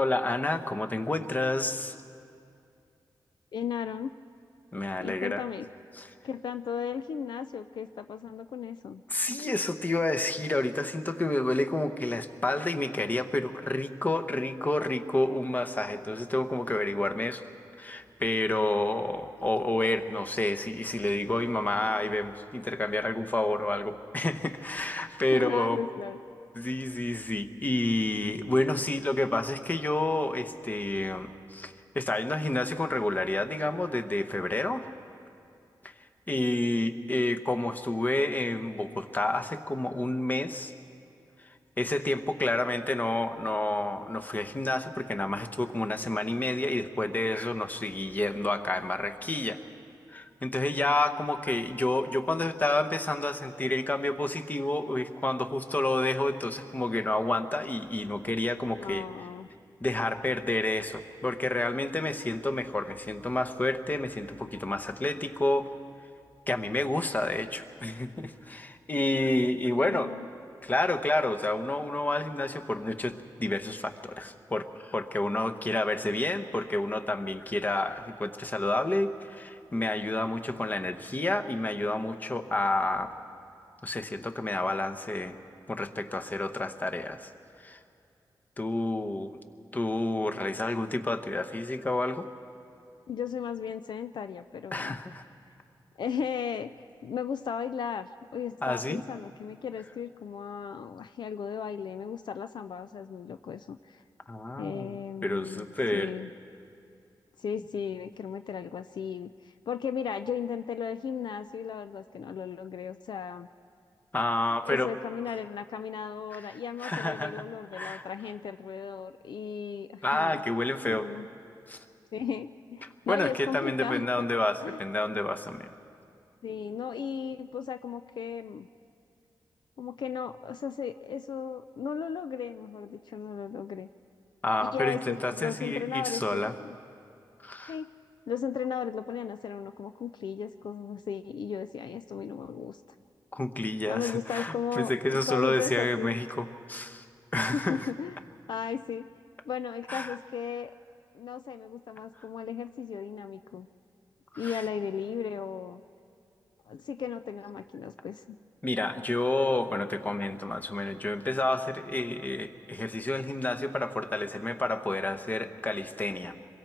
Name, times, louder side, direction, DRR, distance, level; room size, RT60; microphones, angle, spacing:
voice 1, 0.0-1.9 4.7-5.4 6.0-6.1 9.1-17.4 17.8-25.8 26.5-34.9 35.8-35.9 36.3-40.7 41.4-49.6 50.1-59.1 59.8-65.7 66.5-70.1 70.6-83.1 83.8-85.4 85.7-87.3 87.6-87.8 88.6-89.4 89.7-92.3 94.7-95.2 98.6-99.0 104.3-104.9 105.2-106.1 114.1-114.9 116.8-117.4 117.7-118.0 120.0-121.1 121.7-121.8 123.1-125.7 134.4-136.5 137.4-137.8 143.3-147.0 147.3-147.9 149.9-150.2 154.3-154.6 158.6-166.3, left 2 dB, 20° left, 7 dB, 0.9 m, -29 dB
voice 2, 3.5-4.1 5.0-5.7 6.2-9.0 25.3-26.2 58.8-59.5 69.8-70.3 93.1-95.0 96.0-96.7 97.0-104.0 104.6-105.7 105.9-106.3 107.4-113.5 114.6-120.4 120.9-121.3 122.1-124.3 124.6-124.8 126.4-128.7 129.8-133.9 134.6-136.8 137.7-137.9 138.3-142.8 143.9-146.2 147.5-148.2 148.5-149.1 149.4-150.7 151.1-153.7 154.4-155.8 156.7-158.4, left 7 dB, 70° left, 11 dB, 0.4 m, -36 dB
26.5 x 22.5 x 4.6 m, 2.5 s
wide cardioid pair, 120°, 8 cm